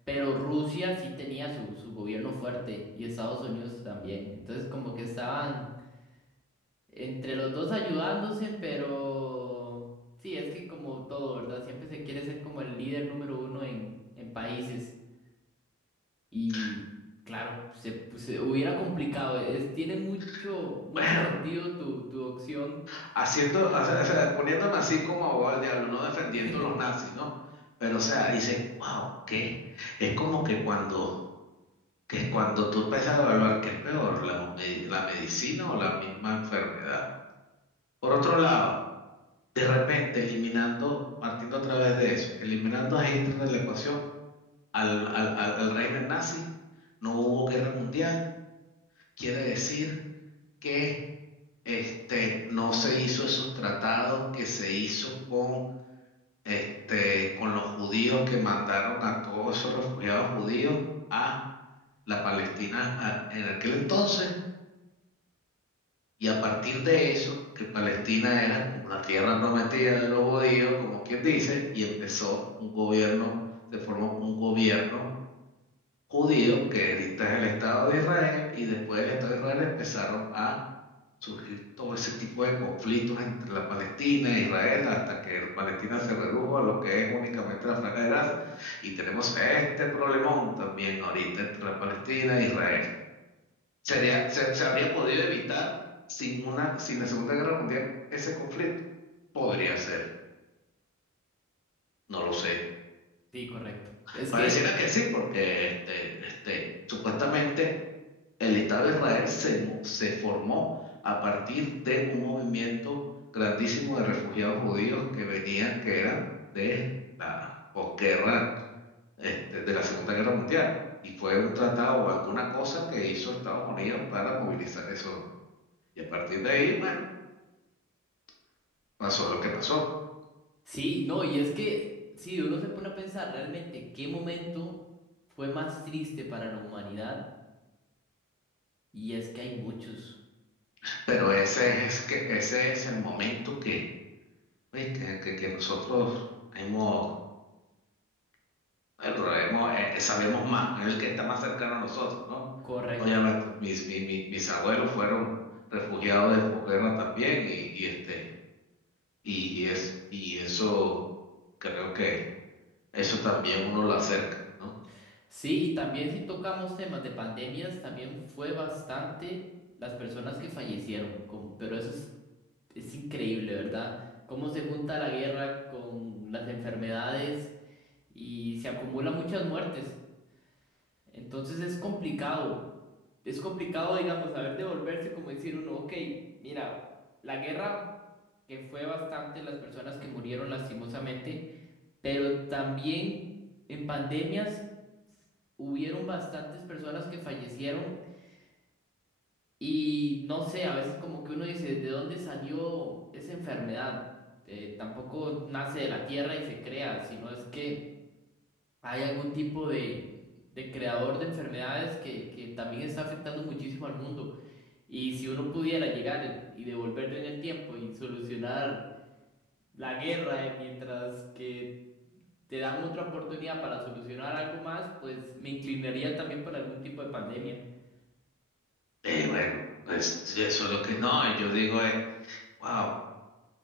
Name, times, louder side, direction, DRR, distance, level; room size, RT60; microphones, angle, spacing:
voice 1, 0.1-5.7 7.0-9.8 10.2-14.9 16.3-16.8 17.3-22.8 26.3-26.7 103.3-103.8 104.1-104.6 130.7-131.8 132.1-134.7 135.4-137.2 138.9-140.1 152.6-153.0 164.9-169.4 169.8-172.1 172.8-173.9 174.3-177.5 178.1-179.9 181.1-182.6 183.2-186.1 186.4-186.7 187.2-187.8 188.5-191.4 192.0-193.2 193.7-194.6 195.6-197.9 199.6-204.0 204.5-207.8 208.8-210.0 210.5-214.3 214.9-218.8 219.7-221.7 222.5-227.6, equal, ahead, -6 dB, 0.4 m, -35 dB
voice 2, 21.0-21.4 22.9-27.3 27.8-31.2 32.1-37.1 38.0-38.8 39.6-44.0 44.7-46.4 47.0-48.2 49.2-50.0 50.6-51.0 51.7-55.6 56.4-60.8 61.1-61.4 62.1-64.3 66.2-73.3 73.9-75.1 76.1-80.6 81.2-92.9 93.8-95.7 96.1-98.7 99.3-100.1 102.1-102.6 104.1-106.6 106.9-107.7 108.4-110.6 111.0-113.0 113.3-116.2 116.5-116.8 117.2-118.4 119.2-120.7 121.0-125.2 126.1-127.0 129.0-129.8 140.8-143.8 144.7-146.2 146.5-147.1 149.0-152.4 153.0-155.3 155.7-158.3 159.2-161.0 161.6-162.2 162.9-164.7 229.0-232.0 232.2-233.0, left 2 dB, 70° left, 0 dB, 0.5 m, -28 dB
2.4 x 2.3 x 2.5 m, 1.0 s
head